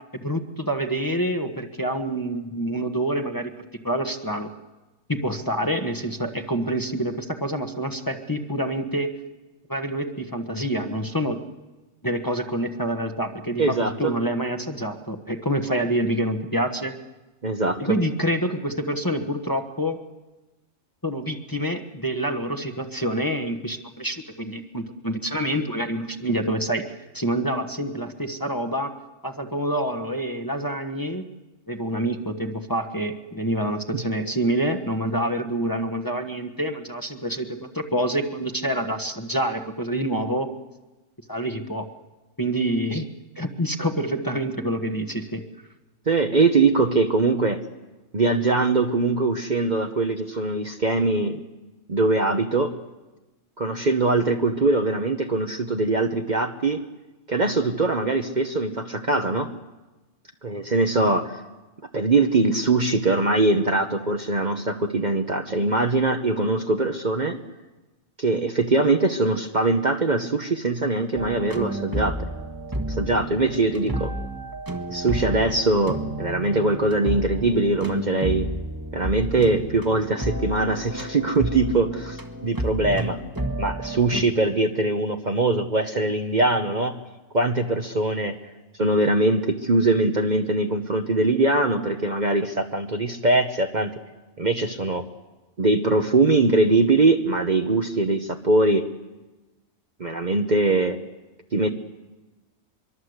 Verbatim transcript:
è brutto da vedere o perché ha un, un odore magari particolare o strano. Ci può stare, nel senso è comprensibile questa cosa, ma sono aspetti puramente, tra virgolette, di fantasia, non sono delle cose connesse alla realtà, perché di fatto tu Esatto, non l'hai mai assaggiato e come fai a dirmi che non ti piace? E esatto. quindi credo che queste persone purtroppo sono vittime della loro situazione in cui sono cresciute, quindi appunto un condizionamento, magari una famiglia dove sai, si mangiava sempre la stessa roba, pasta al pomodoro e lasagne. Avevo un amico tempo fa che veniva da una situazione simile, non mangiava verdura, non mangiava niente, mangiava sempre le solite quattro cose e quando c'era da assaggiare qualcosa di nuovo, ti salvi chi può. Quindi capisco perfettamente quello che dici, sì. Sì, e io ti dico che comunque viaggiando, comunque uscendo da quelli che sono gli schemi dove abito, conoscendo altre culture, ho veramente conosciuto degli altri piatti che adesso tuttora magari spesso mi faccio a casa, no? Eh, se ne so, ma per dirti il sushi che ormai è entrato forse nella nostra quotidianità, cioè immagina, io conosco persone che effettivamente sono spaventate dal sushi senza neanche mai averlo assaggiato. assaggiato. Invece io ti dico, il sushi adesso è veramente qualcosa di incredibile, io lo mangerei veramente più volte a settimana senza nessun tipo di problema. Ma sushi, per dirtene uno famoso, può essere l'indiano, no? Quante persone sono veramente chiuse mentalmente nei confronti dell'indiano perché magari sa tanto di spezie, tanti... invece sono dei profumi incredibili, ma dei gusti e dei sapori veramente che ti met-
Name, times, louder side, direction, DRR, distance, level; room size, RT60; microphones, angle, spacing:
voice 1, 0.1-3.5 3.8-4.5 5.1-9.1 9.7-11.4 12.0-16.9 17.8-20.0 21.0-26.8 27.1-28.9 29.2-31.2 31.7-40.5 41.3-41.9 42.4-43.1 43.4-45.4, right 1 dB, 15° left, 3 dB, 1.3 m, -27 dB
voice 2, 13.6-14.1 17.4-18.0 33.9-34.0 46.1-47.6 48.1-51.4 51.9-52.8 53.6-56.8 57.3-59.5 60.4-61.4 61.9-67.4 68.2-72.3 72.9-74.1 74.9-78.5 78.9-83.2 83.6-87.0 87.3-88.4 88.7-93.9 94.4-95.0 95.6-98.9 100.0-101.0 101.5-101.7, right 2 dB, 35° right, 6 dB, 1.1 m, -22 dB
sound 1, 71.1-84.2, right 1 dB, 15° right, 1.5 m, -31 dB
24.0 x 23.5 x 8.0 m, 1.1 s
omnidirectional pair, 1.4 m